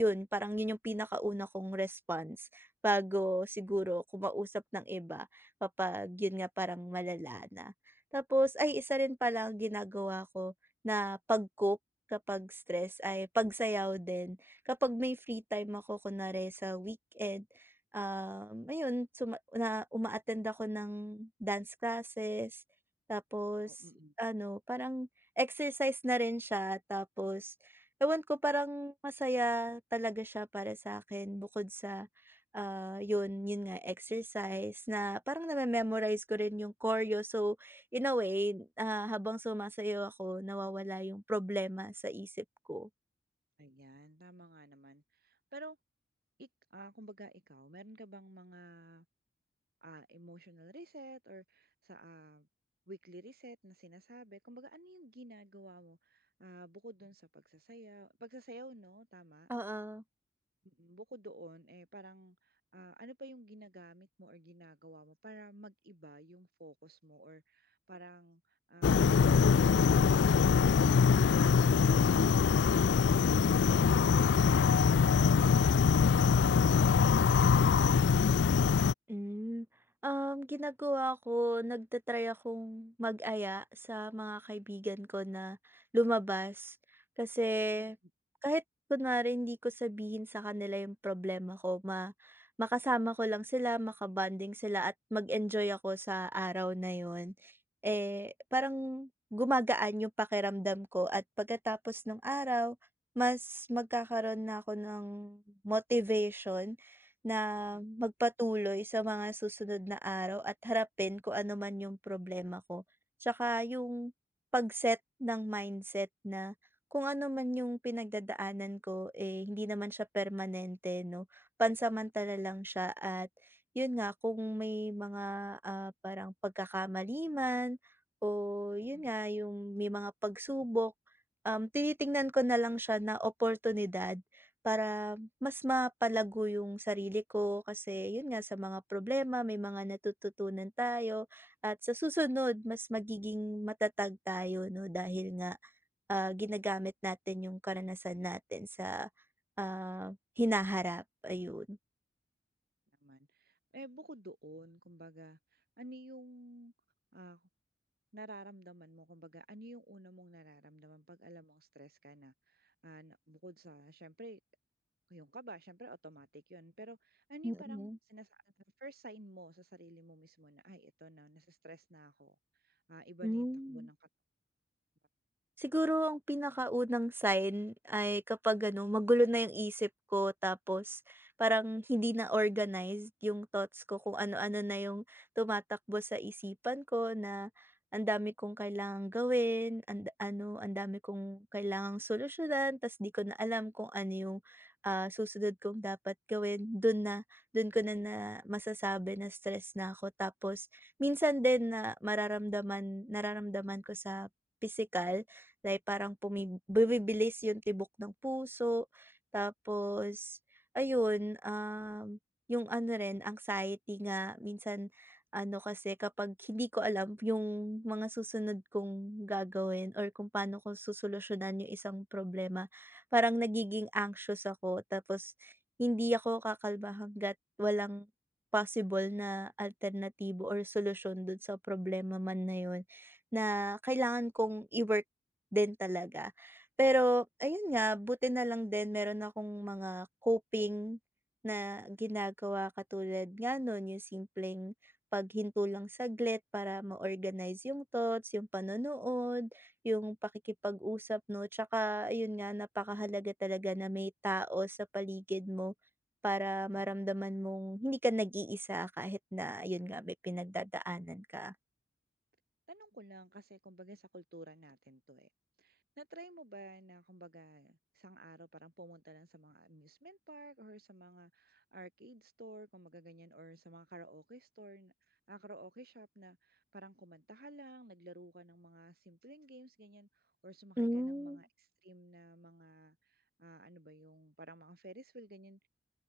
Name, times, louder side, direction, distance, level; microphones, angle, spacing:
voice 1, 0.0-7.7 8.1-10.5 10.8-11.8 12.1-17.5 17.9-22.6 23.1-23.7 24.2-25.1 25.4-42.9 59.5-60.0 79.1-79.7 80.0-86.8 87.2-88.0 88.4-88.6 88.9-97.5 97.8-102.8 103.2-112.8 113.2-114.1 114.5-116.5 116.9-123.3 123.8-127.8 128.2-130.9 131.4-145.6 146.1-149.1 149.6-151.8 167.4-168.0 173.2-173.9 175.6-204.3 204.6-210.4 210.7-212.2 212.5-225.5 225.8-228.1 228.5-235.0 235.5-241.0 241.4-244.7 245.1-250.3 250.6-255.7 256.2-261.5 280.8-281.4, right 1 dB, 10° right, 3.6 m, -35 dB
voice 2, 23.5-24.1 43.6-45.8 46.4-49.1 49.8-52.5 52.9-59.5 60.6-75.0 75.3-77.4 87.8-87.9 107.7-107.8 128.9-129.0 153.0-156.7 157.1-157.5 158.1-164.4 165.1-168.4 168.8-174.1 256.7-257.0 262.7-265.3 265.6-285.7, right 1 dB, 55° right, 5.7 m, -52 dB
sound 1, 68.8-78.9, left 6 dB, 75° left, 0.4 m, -24 dB
head